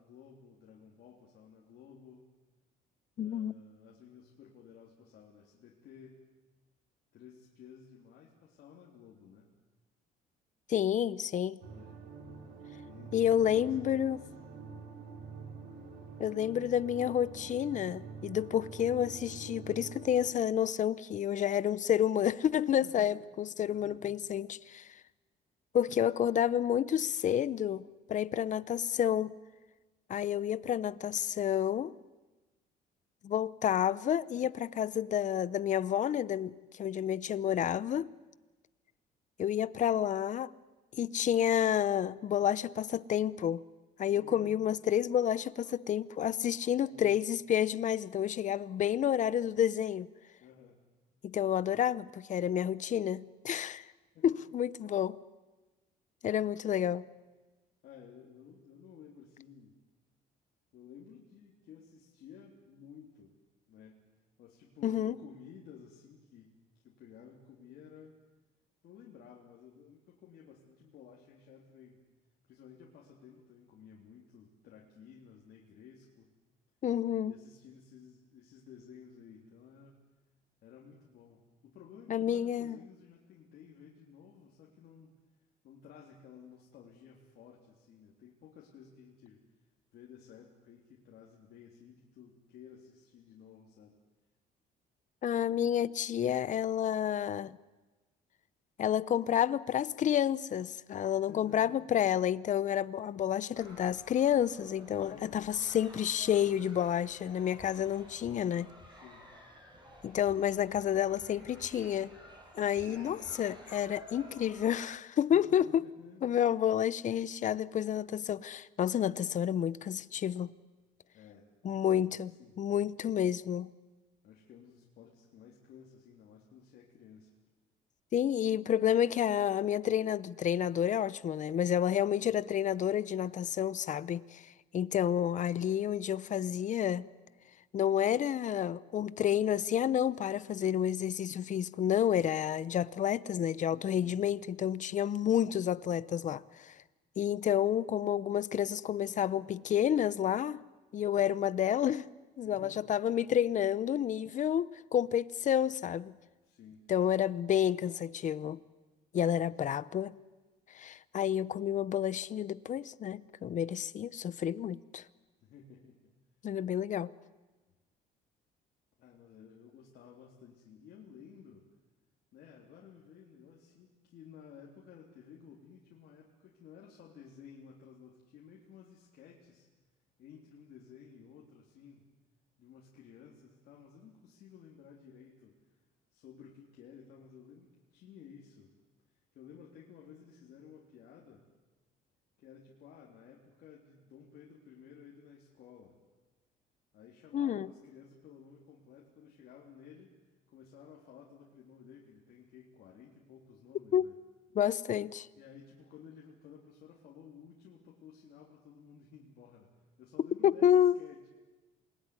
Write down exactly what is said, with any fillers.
Globo, Dragon Ball passava na Globo, uh, As Meninas Superpoderosas passava na S B T, Três Espiãs Demais passava na Globo, né? Sim, sim. E eu lembro, eu lembro da minha rotina e do porquê eu assisti. Por isso que eu tenho essa noção que eu já era um ser humano nessa época, um ser humano pensante. Porque eu acordava muito cedo para ir para natação. Aí eu ia para natação, voltava, ia para casa da, da minha avó, né, da, que é onde a minha tia morava. Eu ia para lá e tinha bolacha passatempo. Aí eu comia umas três bolachas passatempo assistindo Três Espiãs Demais. Então eu chegava bem no horário do desenho. Aham. Então eu adorava, porque era minha rotina. Muito bom. Era muito legal. Ah, eu, eu, eu não lembro assim. Eu lembro de que eu assistia muito, né? Mas tipo, Uhum. comidas assim que, que eu pegava e comia era. Não lembrava, mas eu, eu, eu comia bastante bolacha recheada também. Principalmente a passatempo também comia muito traquinas, negresco e Uhum. assistindo esses, esses desenhos aí. Então era, era muito bom. O problema é A que vários minha. desenhos eu já tentei ver de novo, só que não, não traz aquela nostalgia forte assim, né? Tem poucas coisas que a gente vê dessa época aí que trazem bem assim, que tu queira assistir de novo, sabe? A minha tia, ela ela comprava para as crianças. Ela não comprava para ela, então era bo- a bolacha era das crianças, então ela tava sempre cheio de bolacha. Na minha casa não tinha, né? Sim. Então, mas na casa dela sempre tinha. Aí, nossa, era incrível. Comer uma bolacha recheada depois da natação. Nossa, a natação era muito cansativo. É, Muito, sim. muito mesmo. Acho que é um dos esportes que mais cansa, assim, ainda mais quando você é criança. Sim, e o problema é que a, a minha treinadora, treinadora é ótima, né? Mas ela realmente era treinadora de natação, sabe? Então, ali onde eu fazia, não era um treino assim, ah, não, para fazer um exercício físico. Não, era de atletas, né? De alto rendimento. Então, tinha muitos atletas lá. E então, como algumas crianças começavam pequenas lá, e eu era uma delas, ela já estava me treinando nível competição, sabe? Sim. Então era bem cansativo. E ela era braba. Aí eu comi uma bolachinha depois, né? Que eu merecia, eu sofri muito. Era bem legal. Ah, mas eu, eu gostava bastante, sim. E eu lembro, né, agora me veio um negócio assim, que na época da T V Globinho tinha uma época que não era só desenho um atrás do outro, tinha meio que umas esquetes entre um desenho e outro, assim, de umas crianças e tal, mas eu não consigo lembrar direito sobre o que que era e tal, mas eu lembro que tinha isso. Eu lembro até que uma vez eles fizeram uma piada que era tipo, ah, na época de Dom Pedro I ele na escola. Aí chamavam as Hum. crianças pelo nome completo, quando chegavam nele, começaram a falar todo aquele nome dele, que ele tem que quarenta e poucos nomes, né? Bastante. E aí, tipo, quando, ele, quando a professora falou o último, tocou o sinal pra todo mundo ir embora. Eu só lembro dessa sketch.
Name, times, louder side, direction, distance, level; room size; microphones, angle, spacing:
voice 1, 0.0-2.3 3.2-6.2 7.1-9.5 11.7-12.0 12.8-14.4 22.8-23.3 23.7-24.1 44.0-44.8 46.7-47.2 50.4-50.8 54.1-54.4 57.8-59.8 60.7-63.3 63.7-64.0 64.4-68.2 68.8-72.0 72.5-76.3 77.2-80.0 80.6-85.1 85.6-89.4 89.9-94.0 101.1-101.8 104.9-105.4 106.4-106.7 109.0-109.3 112.6-113.3 115.3-116.3 121.1-121.5 122.0-122.6 124.2-127.3 143.7-144.2 152.4-152.8 156.4-156.9 165.4-166.1 169.0-171.7 172.3-179.7 180.2-182.0 182.6-185.8 186.1-188.7 189.1-191.5 192.4-196.0 196.9-200.1 200.5-204.1 205.4-209.7 210.0-211.3, left 7 dB, 70° left, 3.7 m, -55 dB
voice 2, 3.2-3.5 10.7-11.6 13.1-14.2 16.2-24.9 25.7-29.3 30.1-31.9 33.2-38.1 39.4-40.5 41.0-43.6 44.0-50.1 51.2-53.8 54.2-55.2 56.2-57.1 64.8-65.1 76.8-77.3 82.1-82.8 95.2-97.6 98.8-108.7 110.0-112.1 112.5-115.8 116.2-120.5 121.6-123.7 128.1-137.1 137.7-146.8 147.2-150.6 150.9-152.0 152.4-156.2 156.9-158.6 159.1-160.2 160.7-165.0 166.4-167.1 197.3-197.7 203.9-204.0 204.5-205.3 210.4-211.0, left 10 dB, 45° left, 0.8 m, -30 dB
sound 1, 11.6-20.3, right 4 dB, 90° right, 4.6 m, -47 dB
sound 2, 103.5-114.8, equal, 25° right, 7.5 m, -54 dB
28.0 x 21.0 x 9.8 m
cardioid pair, 110°, 17 cm